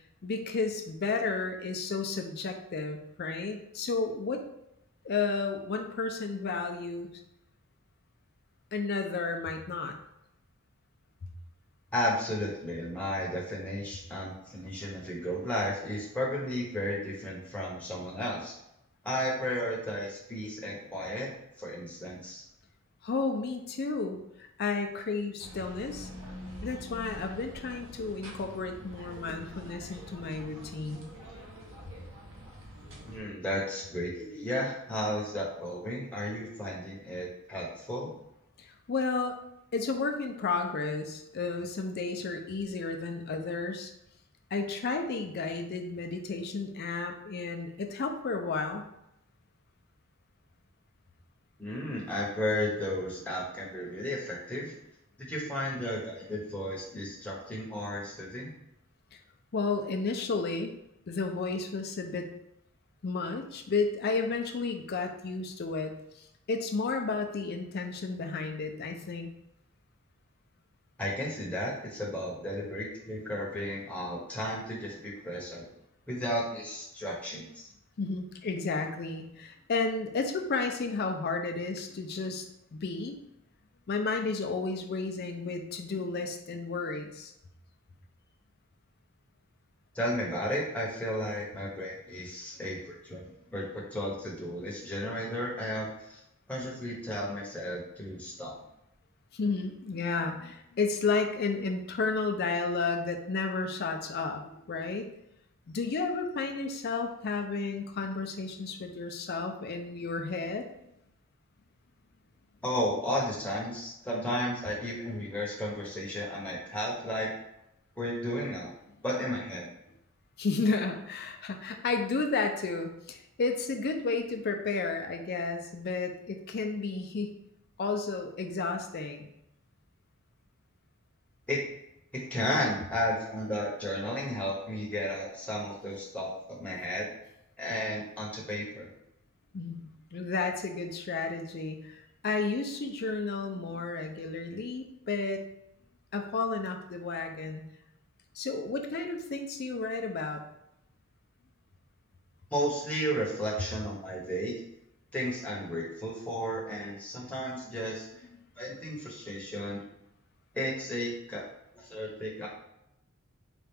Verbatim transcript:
because better is so subjective, right? So what uh, one person values, another might not. Absolutely. My definition um, definition of a good life is probably very different from someone else. I prioritize peace and quiet, for instance. Oh, me too. I crave stillness. That's why I've been trying to incorporate more mindfulness into my routine. Mm, that's great. Yeah, how's that going? Are you finding it helpful? Well, it's a work in progress. Uh, some days are easier than others. I tried a guided meditation app and it helped for a while. Mm, I've heard those apps can be really effective. Did you find the guided voice distracting or soothing? Well, initially, the voice was a bit much, but I eventually got used to it. It's more about the intention behind it, I think. I can see that. It's about deliberately carving out time to just be present without distractions. Mhm, exactly. And it's surprising how hard it is to just be. My mind is always racing with to do lists and worries. Tell me about it. I feel like my brain is a virtual, virtual to-do list generator. I have consciously tell myself to stop. Mhm, yeah, it's like an internal dialogue that never shuts up, right? Do you ever find yourself having conversations with yourself in your head? Oh, all the times. Sometimes I even rehearse conversation I might have like we're doing now, but in my head. I do that too. It's a good way to prepare, I guess, but it can be also exhausting. It it can. I've found that journaling helped me get out some of those thoughts of my head and onto paper. Mhm. That's a good strategy. I used to journal more regularly, but I've fallen off the wagon. So, what kind of things do you write about? Mostly reflection on my day, things I'm grateful for, and sometimes just venting frustration. It's a ca- cathartic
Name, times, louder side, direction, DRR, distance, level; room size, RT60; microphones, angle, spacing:
voice 1, 0.2-4.4 5.0-7.1 8.7-10.0 23.0-24.2 24.6-26.1 26.6-31.1 38.6-39.4 39.7-43.9 44.5-48.9 59.5-60.7 61.1-62.3 63.0-69.3 78.0-82.5 82.7-83.2 83.9-87.3 99.3-105.1 105.7-110.7 120.4-127.4 127.8-129.3 139.5-145.4 146.1-147.6 148.4-150.4, left 4 dB, 45° left, 5 dB, 0.4 m, -32 dB
voice 2, 11.9-18.5 19.0-21.3 21.6-22.4 33.1-38.1 51.6-54.8 55.2-58.5 71.0-75.7 76.1-77.7 78.7-78.8 89.9-93.2 93.5-96.2 96.5-98.6 112.6-117.3 118.0-118.7 119.0-119.7 131.5-131.6 132.3-137.1 137.6-138.9 152.5-154.6 155.1-158.1 158.6-159.8 160.5-161.4 161.7-162.5, equal, 5° left, -4 dB, 0.8 m, -33 dB
sound 1, 25.4-33.2, equal, 60° right, 0.9 m, -46 dB
4.3 x 2.4 x 3.4 m, 0.82 s
head